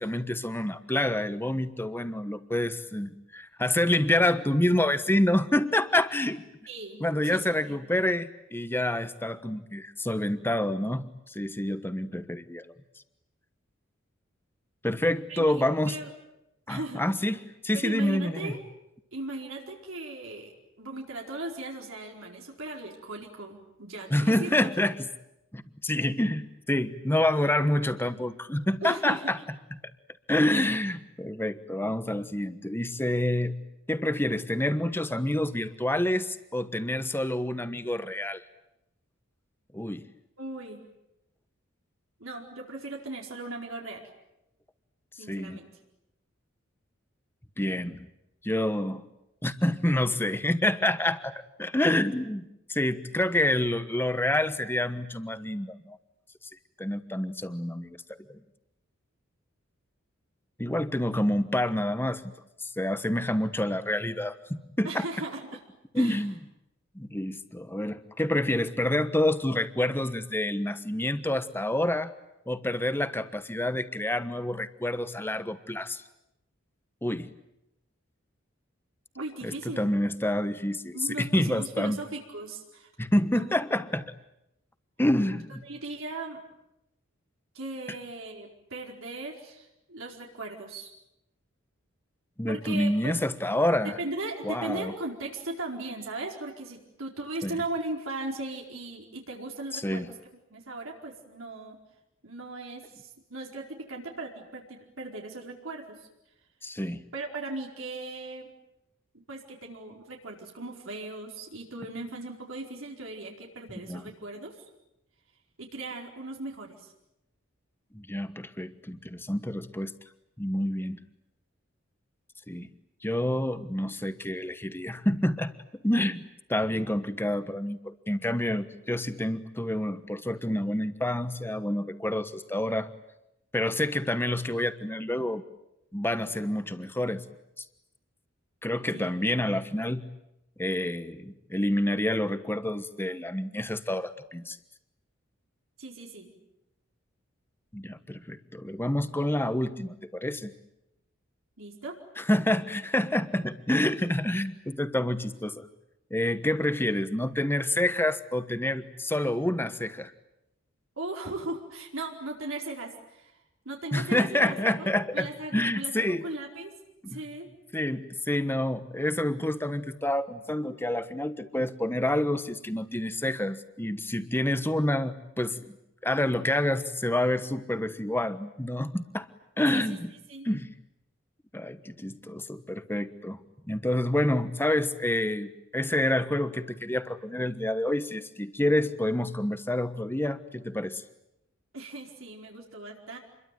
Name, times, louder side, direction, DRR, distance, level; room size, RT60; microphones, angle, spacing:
voice 1, 0.0-6.4 7.0-12.7 14.8-16.0 16.7-18.5 24.1-25.1 25.5-29.4 30.3-33.6 33.9-38.4 39.7-40.0 45.3-45.6 47.6-48.1 48.4-49.0 49.4-56.0 56.8-58.0 58.3-58.4 60.6-62.3 62.6-64.3 64.8-65.1 65.9-66.3 66.9-72.1 72.5-76.0 77.0-77.3 79.4-82.0 83.0-84.0 85.0-85.6 92.4-94.0 94.4-94.9 97.4-97.5 99.7-100.1 106.6-107.0 113.9-114.1 117.9-119.9 120.4-121.0 122.5-122.7 123.0-125.5 125.8-126.2 126.5-132.9 133.5-135.4 135.9-137.2 137.6-137.7 138.6-140.1 140.6-144.6 147.7-150.5 152.2-155.6 156.1-160.1 163.9-165.3 165.5-166.2 167.0-167.2 167.7-175.8 176.0-179.3 179.6-180.1 180.4-180.7 181.5-183.4 183.7-191.0, left 1 dB, 10° left, 11 dB, 1.3 m, -28 dB
voice 2, 6.7-7.8 15.3-16.1 16.7-17.0 17.7-18.6 19.1-20.5 20.8-24.7 28.8-29.3 40.4-40.8 42.2-44.1 45.2-45.7 64.8-65.6 65.9-66.2 79.1-79.9 80.9-82.9 83.3-83.5 85.3-86.4 87.5-90.9 92.5-93.1 93.8-100.0 100.5-101.8 102.2-106.1 107.1-108.5 109.3-114.5 115.6-116.9 138.9-139.1 145.8-146.3 151.6-151.9 161.0-163.3 163.6-164.9 165.1-166.7 167.1-167.5 179.7-180.0 180.3-180.5 191.7-193.2, right 2 dB, 90° right, 0 dB, 4.7 m, -38 dB
28.0 x 22.5 x 9.3 m, 0.87 s
head